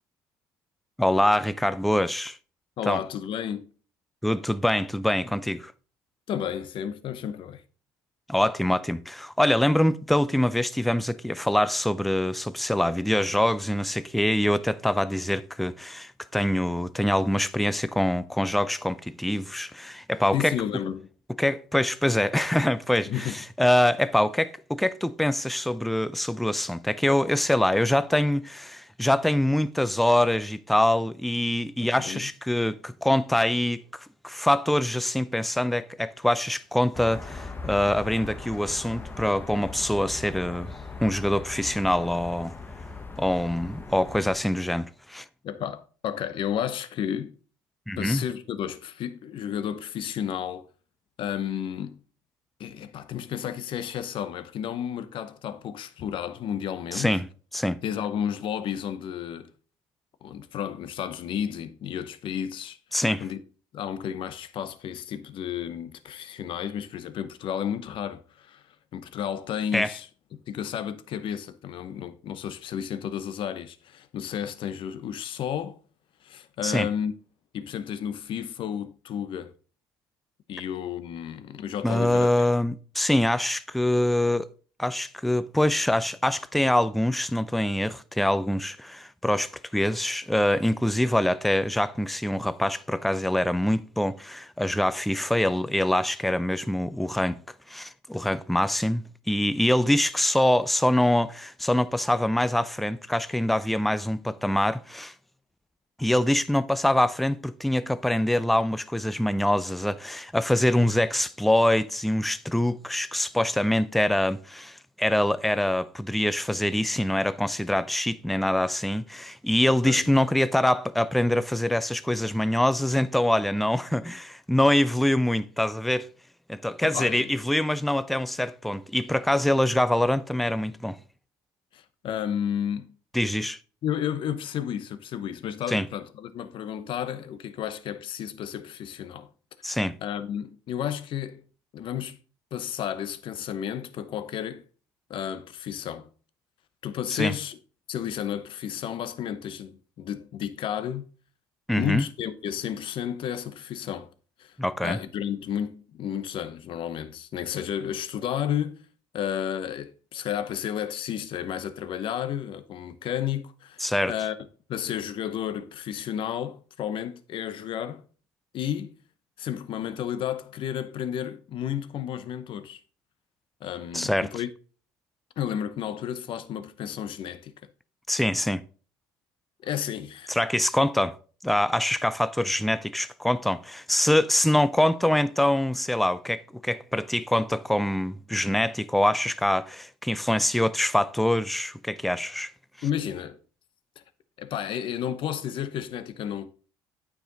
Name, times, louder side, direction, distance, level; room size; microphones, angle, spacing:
voice 1, 1.0-2.4 2.9-3.0 4.2-5.7 8.3-20.6 21.4-42.5 43.2-45.2 47.9-48.2 56.9-57.3 57.5-57.8 62.9-63.2 69.7-69.9 76.6-76.9 81.8-84.5 84.8-97.4 97.7-105.1 106.0-126.1 126.5-131.0 133.1-133.6 135.7-135.9 139.6-140.0 147.2-147.3 151.7-152.1 154.6-155.0 163.8-164.1 173.9-174.3 178.1-178.6 180.3-181.2 181.4-192.5, left 1 dB, ahead, 0.4 m, -24 dB
voice 2, 2.8-3.7 6.3-7.6 20.3-21.1 23.1-23.4 32.0-32.3 45.4-47.3 48.0-50.7 51.2-52.0 52.6-57.1 57.8-59.5 60.2-63.4 63.7-68.6 68.9-70.1 70.3-75.8 76.2-77.1 77.5-79.5 80.5-82.5 119.8-120.1 126.8-127.3 131.7-132.9 133.8-139.3 140.0-141.4 141.7-142.2 142.5-144.6 145.1-146.1 146.8-147.6 147.9-151.1 151.8-154.1 154.4-154.6 154.8-158.8 159.1-164.4 164.7-168.0 168.5-169.0 169.4-172.8 173.6-174.5 175.4-177.5 179.6-180.4 192.8-193.4 194.4-196.5, left 9 dB, 55° left, 0.8 m, -32 dB
sound 1, 36.9-44.4, left 4 dB, 20° left, 0.9 m, -39 dB
9.0 x 5.0 x 4.0 m
hypercardioid pair, 70°, 10 cm